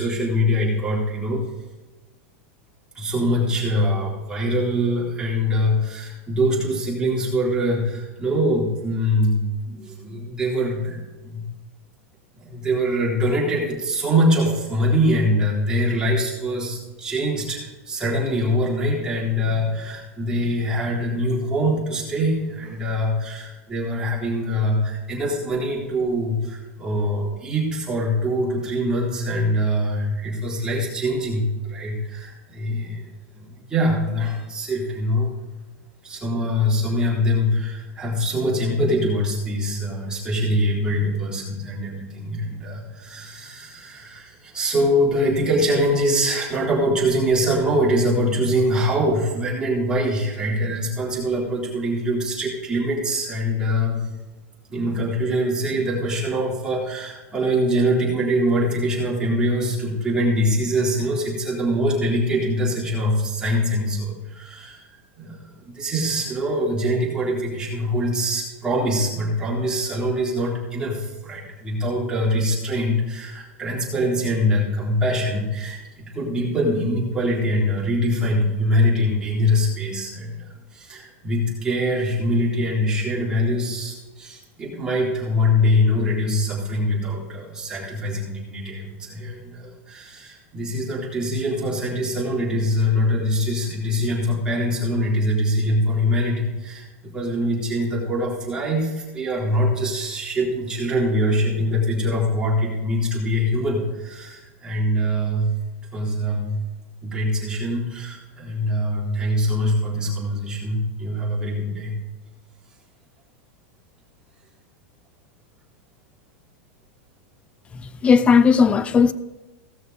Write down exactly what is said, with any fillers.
social media, it got, you know, so much uh, viral, and uh, those two siblings were, uh, you know, mm, they were they were donated with so much of money, and uh, their lives was changed suddenly overnight, and uh, they had a new home to stay, and uh, they were having uh, enough money to uh, eat for two to three months, and uh, it was life changing, right? Eh, yeah, that's it, you know. Some uh, so many of them have so much empathy towards these uh, especially abled persons and everything, and uh, so the ethical challenge is not about choosing yes or no, it is about choosing how, when, and why, right? A responsible approach would include strict limits, and uh, in conclusion, I would say the question of uh, allowing genetic material modification of embryos to prevent diseases, you know, sits at the most delicate intersection of science and soul. This is, you know, genetic modification holds promise, but promise alone is not enough, right? Without uh, restraint, transparency, and uh, compassion, it could deepen inequality and uh, redefine humanity in dangerous ways. And uh, with care, humility, and shared values, it might one day, you know, reduce suffering without uh, sacrificing dignity, I would say. And uh, this is not a decision for scientists alone. It is uh, not a deci- decision for parents alone. It is a decision for humanity. Because when we change the code of life, we are not just shaping children. We are shaping the future of what it means to be a human. And uh, it was a great session. And uh, thank you so much for this conversation. You have a very good day. Yes, thank you so much for this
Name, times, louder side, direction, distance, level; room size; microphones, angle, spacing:
voice 1, 0.0-1.5 3.0-11.4 12.3-35.6 36.0-54.1 54.7-64.9 65.2-105.5 105.9-106.6 107.0-111.9, equal, 10° right, 3.7 m, -23 dB
voice 2, 117.7-119.1, left 6 dB, 15° left, 0.5 m, -16 dB
17.0 x 6.4 x 5.0 m
supercardioid pair, 145°, 7 cm